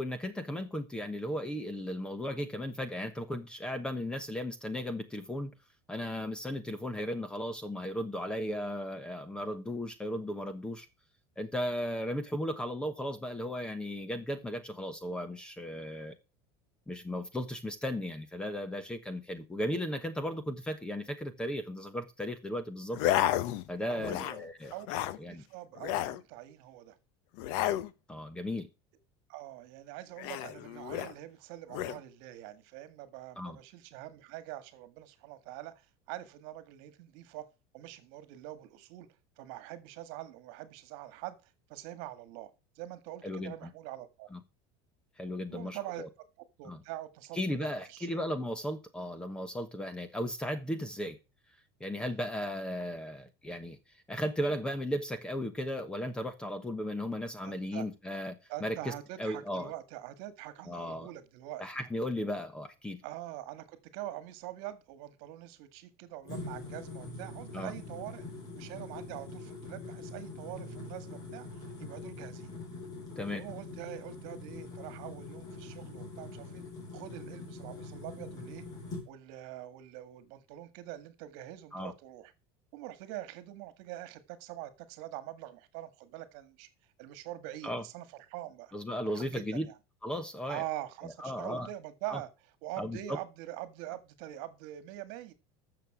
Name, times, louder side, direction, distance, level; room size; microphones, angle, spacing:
voice 1, 0.0-5.5 5.9-10.9 11.4-16.2 16.9-23.0 23.7-24.7 25.2-25.4 28.1-28.7 33.4-33.6 43.2-43.7 44.3-44.4 45.2-46.1 46.6-46.8 47.3-51.2 51.8-53.8 54.1-58.3 58.6-58.9 59.2-59.7 60.7-61.1 61.6-63.0 67.5-67.7 73.2-73.4 81.7-81.9 87.6-87.8 88.7-89.7 90.0-90.6 91.0-91.7 92.1-92.2 92.8-93.2, equal, 5° left, 1.1 m, -36 dB
sound 1, 22.9-23.7 24.0-24.4 24.7-25.2 25.8-26.2 27.4-27.9 30.2-31.1 31.7-32.0, left 13 dB, 55° left, 0.9 m, -31 dB
voice 2, 23.9-24.4 24.7-27.0 29.3-35.7 36.1-37.5 37.7-39.1 39.4-44.3 45.5-46.0 46.6-48.3 57.4-57.8 58.5-61.6 63.0-68.2 68.6-72.5 73.4-76.6 76.9-78.6 79.1-82.3 82.7-86.7 87.0-88.7 89.0-89.7 90.5-92.3 92.6-95.3, right 14 dB, 55° right, 1.8 m, -44 dB
sound 2, 66.3-79.1, left 2 dB, 30° left, 4.3 m, -44 dB
13.0 x 7.0 x 6.0 m
cardioid pair, 170°, 14 cm